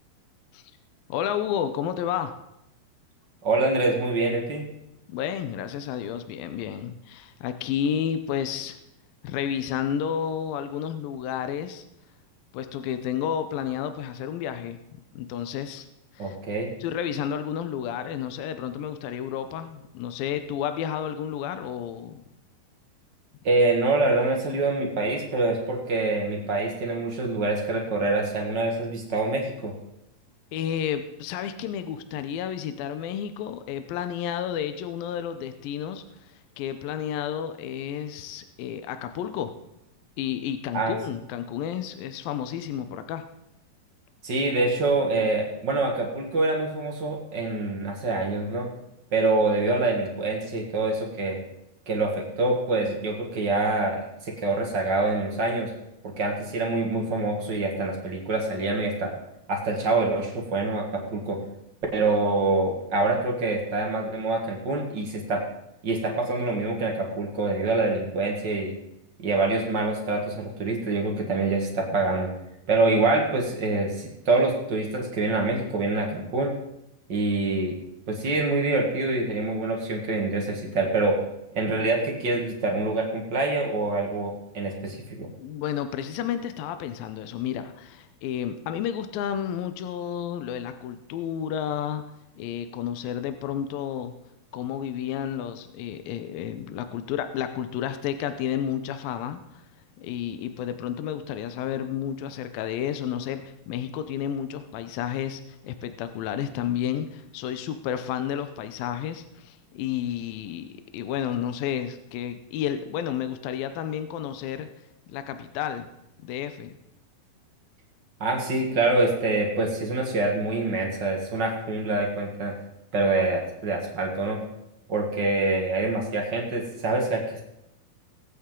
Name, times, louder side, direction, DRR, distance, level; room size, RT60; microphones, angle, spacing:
voice 1, 1.1-2.4 5.1-8.8 9.2-11.9 12.5-14.8 15.1-15.9 16.1-16.4 16.8-22.2 30.5-39.5 40.2-43.2 85.4-92.0 92.4-94.1 94.5-99.6 100.0-110.7 110.9-114.7 115.1-115.9 116.2-116.7, left 9 dB, 75° left, 9 dB, 2.3 m, -31 dB
voice 2, 3.4-4.6 16.2-16.7 23.4-29.7 40.7-40.9 44.2-48.7 49.1-51.4 51.9-55.7 56.0-59.1 59.5-61.4 61.9-65.4 65.8-68.7 69.2-72.3 72.7-76.5 77.1-77.8 78.1-81.2 81.5-85.3 118.2-122.6 122.9-124.4 124.9-127.4, right 2 dB, 45° right, 0 dB, 1.4 m, -25 dB
19.5 x 8.6 x 3.8 m, 0.85 s
omnidirectional pair, 4.5 m